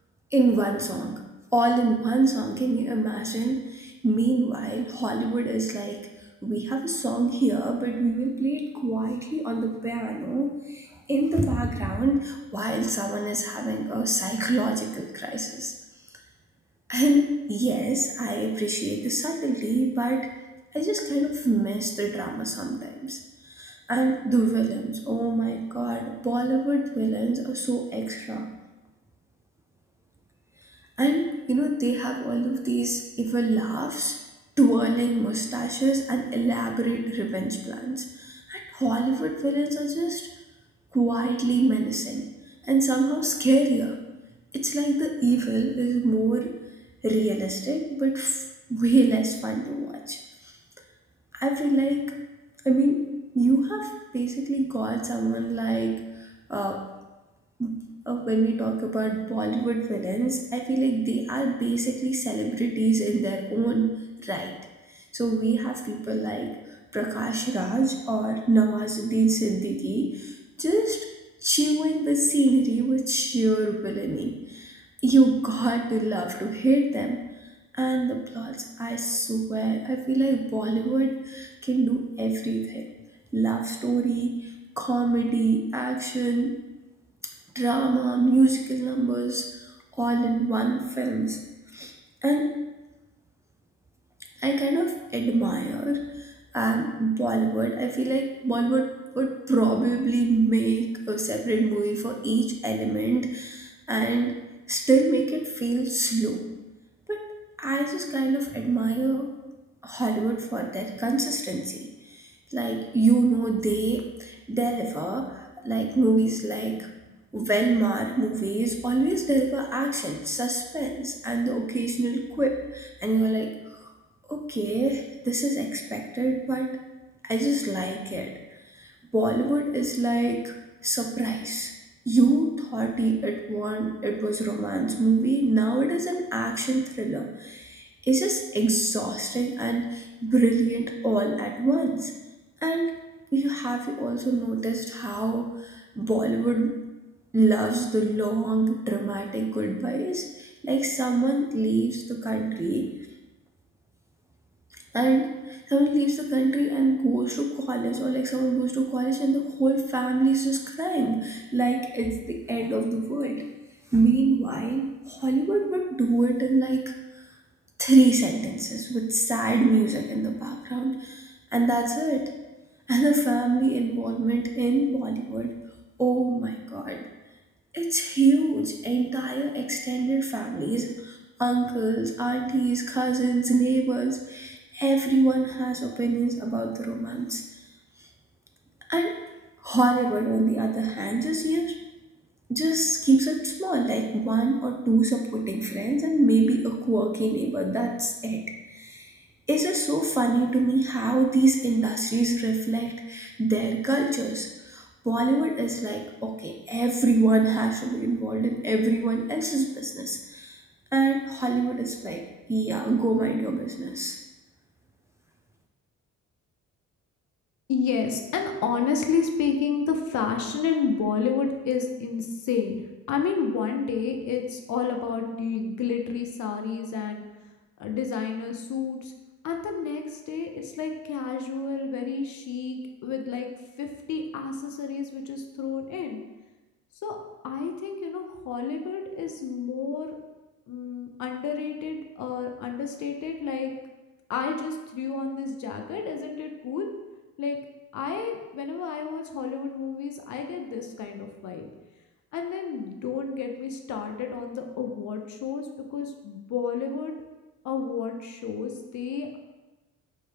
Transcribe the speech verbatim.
In one song, all in one song. Can you imagine? Meanwhile, Hollywood is like, we have a song here, but we will play it quietly on the piano in the background while someone is having a psychological crisis. And yes, I appreciate the subtlety, but I just kind of miss the drama sometimes. And the villains, oh my god, Bollywood villains are so extra. And you know, they have all of these evil laughs, twirling mustaches, and elaborate revenge plans. And Hollywood villains are just quietly menacing and somehow scarier. It's like the evil is more realistic but f- way less fun to watch. I feel like, I mean, you have basically got someone like uh, uh, when we talk about Bollywood villains, I feel like they are basically celebrities in their own right. So we have people like Prakash Raj or Nawazuddin Siddiqui just chewing the scenery with sheer villainy. You got to love to hate them. And the plots, I swear, I feel like Bollywood can do everything: love story, comedy, action, drama, musical numbers, all in one films. And I kind of admire um, Bollywood. I feel like Bollywood would probably make a separate movie for each element and still make it feel slow. But I just kind of admire Hollywood for their consistency. Like, you know, they deliver like movies like well marked movies always deliver action, suspense, and the occasional quip. And you're like, okay, this is expected, but I just like it. Bollywood is like surprise. You thought it it want it was a romance movie. Now it is an action thriller. It's just exhausting and brilliant all at once. And you have you also noticed how Bollywood loves the long dramatic goodbyes? Like someone leaves the country and someone leaves the country and goes to college, or like someone goes to college and the whole family is just crying like it's the end of the world. Meanwhile, Hollywood would do it in like three sentences with sad music in the background, and that's it. And the family involvement in Bollywood, oh my god, it's huge. Entire extended families, uncles, aunties, cousins, neighbors, everyone has opinions about the romance. And Hollywood, on the other hand, just here just keeps it small, like one or two supporting friends and maybe a quirky neighbor. That's it. It's just so funny to me how these industries reflect their cultures. Bollywood is like, okay, everyone has to be involved in everyone else's business. And Hollywood is like, yeah, go mind your business. Yes, and honestly speaking, the fashion in Bollywood is insane. I mean, one day it's all about gl- glittery saris and uh, designer suits, and the next day it's like casual, very chic with like fifty accessories which is thrown in. So I think, you know, Hollywood is more mm underrated or understated. Like, I just threw on this jacket, isn't it cool? Like, I whenever I watch Hollywood movies, I get this kind of vibe. And then don't get me started on the award shows, because Bollywood award shows, they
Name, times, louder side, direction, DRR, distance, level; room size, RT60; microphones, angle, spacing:
voice 1, 0.3-1.2 1.5-6.0 6.4-15.7 16.9-20.3 20.7-28.5 30.6-34.2 34.6-40.3 40.9-43.9 44.5-46.5 47.0-48.4 48.7-50.6 51.3-52.1 52.6-53.1 53.3-56.8 57.6-57.8 58.1-64.5 64.9-71.0 71.4-77.5 77.7-82.9 83.3-86.5 87.5-91.4 91.7-91.9 92.2-92.5 94.4-104.4 104.7-106.4 107.1-107.2 107.6-109.3 109.8-116.9 117.3-123.9 124.3-126.7 127.2-128.3 128.7-130.5 130.8-131.7 132.1-142.1 142.6-143.0 143.3-146.7 147.3-152.9 154.9-163.4 163.9-166.9 167.8-172.3 172.9-175.5 176.0-177.1 177.7-187.6 188.0-188.1 188.9-189.2 189.6-191.8 192.5-198.4 198.7-199.2 199.5-210.6 210.9-212.2 212.5-214.2, right 2 dB, 10° right, 1 dB, 0.3 m, -25 dB
voice 2, 217.7-227.2 227.8-229.1 229.4-232.8 233.0-233.5 233.8-236.2 237.0-237.2 237.4-240.2 240.7-243.7 244.3-246.9 247.4-247.6 247.9-251.7 252.3-257.1 257.6-259.4, left 6 dB, 70° left, 4 dB, 0.6 m, -30 dB
4.5 x 2.7 x 3.3 m, 1.1 s
cardioid pair, 90°, 30 cm